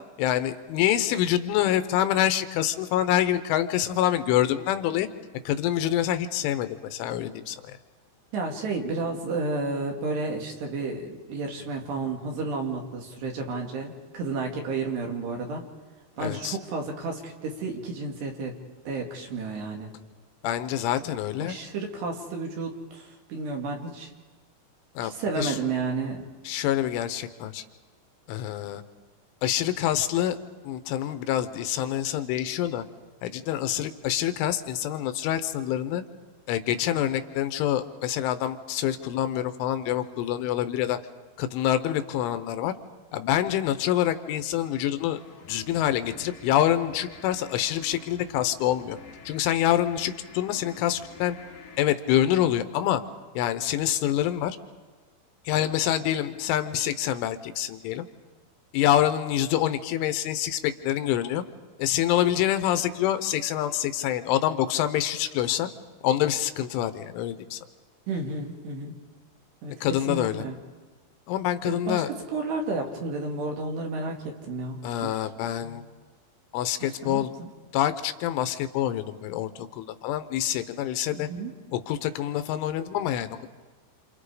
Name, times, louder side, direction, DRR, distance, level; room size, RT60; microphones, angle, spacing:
voice 1, 0.2-5.1 5.5-7.8 16.2-16.6 20.4-21.6 25.0-25.6 26.5-27.6 28.3-28.8 29.4-30.4 30.6-32.8 33.2-36.0 36.5-41.0 41.4-42.7 43.1-45.2 45.5-49.0 49.3-51.4 51.8-53.0 53.3-54.6 55.5-58.1 58.7-61.4 61.8-65.7 66.0-67.6 69.8-70.4 71.3-72.1 74.8-75.8 76.5-77.3 77.7-81.3 81.7-83.5, left 12 dB, 80° left, 11 dB, 3.4 m, -26 dB
voice 2, 8.3-15.7 16.2-18.6 18.9-19.9 21.4-24.1 25.0-26.3 68.1-69.0 69.6-70.5 71.7-75.2 75.6-75.8 76.8-77.5 81.1-81.5, right 3 dB, 65° right, 2 dB, 4.3 m, -32 dB
sound 1, 45.1-52.8, left 5 dB, 45° left, 4.2 m, -48 dB
28.0 x 27.5 x 5.0 m, 1.4 s
omnidirectional pair, 5.6 m